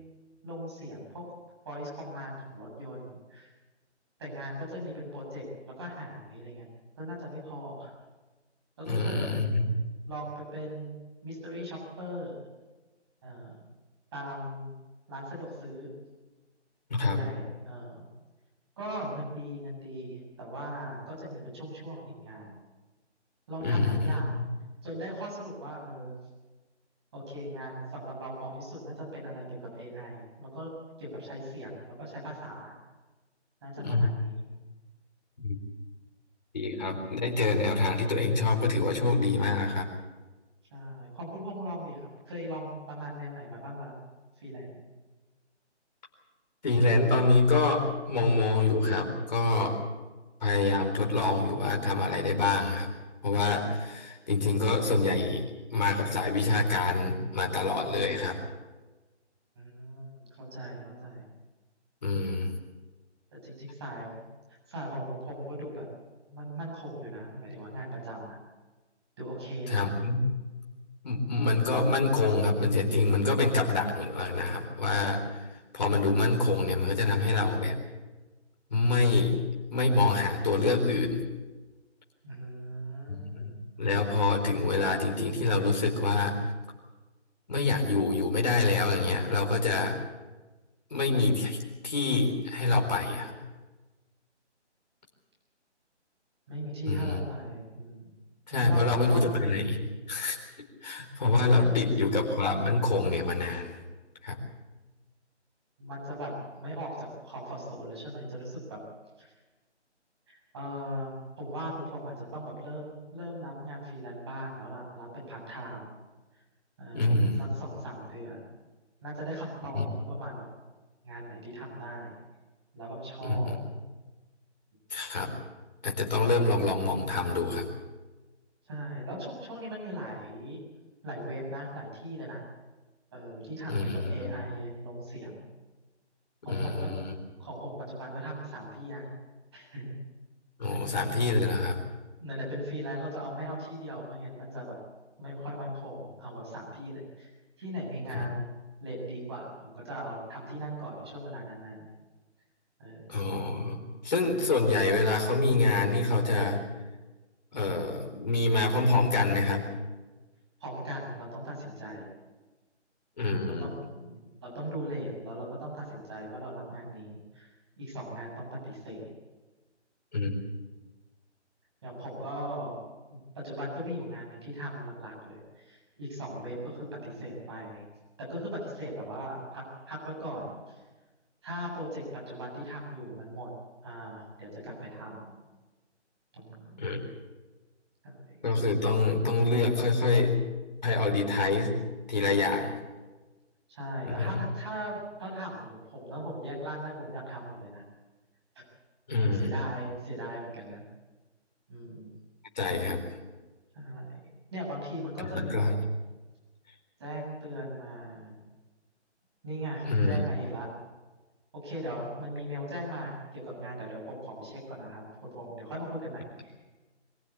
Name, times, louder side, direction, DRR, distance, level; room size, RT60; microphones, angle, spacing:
voice 1, 0.4-1.2 1.6-3.5 4.2-6.7 7.0-7.9 8.8-9.3 10.1-10.9 11.2-12.4 13.2-13.6 14.1-14.8 15.1-15.9 17.0-18.1 18.8-22.6 23.5-24.4 24.8-26.2 27.1-30.7 31.0-32.8 33.6-34.5 40.7-43.9 44.4-44.8 59.6-61.3 63.3-64.2 64.7-65.9 66.3-68.4 69.2-69.9 82.2-83.7 96.5-98.2 98.5-99.3 101.5-101.8 105.8-108.8 109.2-109.3 110.3-116.0 116.8-118.5 119.0-120.5 121.0-122.1 122.7-123.6 128.7-130.6 131.0-132.4 133.1-135.4 136.4-139.0 139.5-139.9 142.2-144.7 145.2-147.3 147.6-148.4 148.8-151.8 152.8-153.3 160.6-162.1 163.5-169.1 171.8-172.8 173.1-177.8 178.2-180.8 181.4-183.5 183.8-185.3 186.3-186.8 188.0-188.4 192.4-192.7 193.7-197.8 198.5-198.6 199.3-200.8 201.7-202.1 203.7-204.2 204.5-205.6 207.0-208.4 209.4-210.7 211.6-216.5, equal, 20° right, -2 dB, 7.4 m, -39 dB
voice 2, 8.9-9.7 16.9-17.3 23.6-24.2 33.8-34.1 35.4-35.6 36.5-39.9 46.6-49.8 50.4-52.9 53.2-55.4 55.7-58.4 62.0-62.5 69.7-70.3 71.0-75.2 75.7-77.8 78.7-79.4 79.7-81.2 83.1-83.5 83.8-86.4 87.5-90.0 90.9-91.6 91.8-93.3 96.9-97.2 98.5-99.8 100.1-103.8 104.2-104.4 116.9-117.4 119.7-119.8 123.2-123.6 124.9-125.3 125.8-127.7 133.7-134.3 136.4-137.1 140.6-141.8 148.1-148.3 153.1-156.6 157.5-159.7 163.2-163.7 170.1-170.4 186.8-187.0 188.4-190.4 190.8-191.8 192.1-192.7 194.0-194.4 199.1-199.6 202.6-203.1 205.3-205.7 209.9-210.2, left 3 dB, 40° left, 1 dB, 4.1 m, -26 dB
23.5 x 15.5 x 8.5 m, 1.2 s
figure-of-eight pair, 170°, 35 cm